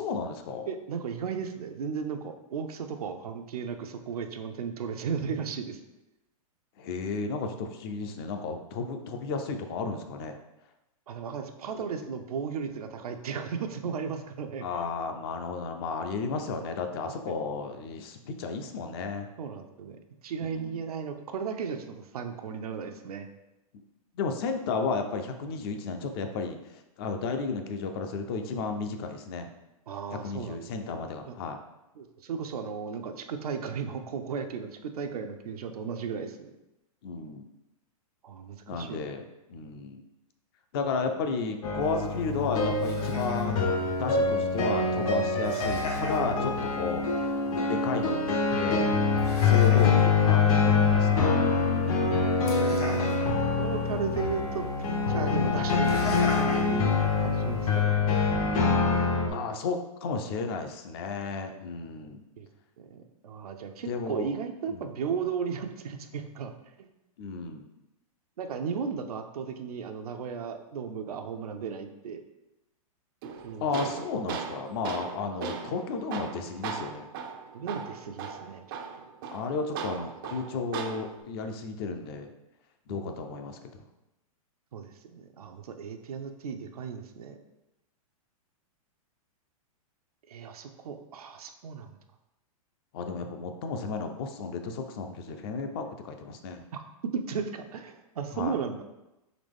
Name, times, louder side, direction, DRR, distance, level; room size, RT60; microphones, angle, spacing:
voice 1, 0.0-0.7 6.8-10.4 11.7-11.8 14.6-19.3 20.4-20.8 24.2-26.6 27.0-29.5 30.1-31.6 37.0-37.5 38.7-39.2 39.5-40.0 40.7-43.6 43.9-47.3 47.7-48.2 48.5-48.9 49.4-51.4 51.8-52.3 59.3-62.2 63.9-64.3 64.7-64.9 67.2-67.7 73.6-77.1 79.3-82.3 82.9-83.6 92.9-96.6 98.3-98.6, left 4 dB, 40° left, 6 dB, 0.5 m, -33 dB
voice 2, 0.6-5.8 11.1-14.8 17.3-17.4 19.4-20.0 20.2-23.3 29.9-30.6 31.3-31.4 32.0-36.5 38.2-39.0 52.6-53.0 53.6-58.0 62.4-62.5 62.8-66.5 66.8-66.9 68.4-72.2 73.4-74.0 77.5-78.6 82.9-83.1 84.7-87.4 90.3-91.9 96.7-96.8 97.1-98.8, right 6 dB, 85° right, 6 dB, 0.5 m, -35 dB
sound 1, 41.6-59.3, left 4 dB, 65° left, 0.9 m, -25 dB
Laughter, 41.8-57.8, left 2 dB, 90° left, 1.2 m, -43 dB
Tools, 73.2-81.2, right 6 dB, 40° right, 0.4 m, -38 dB
4.0 x 3.1 x 3.5 m, 0.95 s
hypercardioid pair, 145°, 19 cm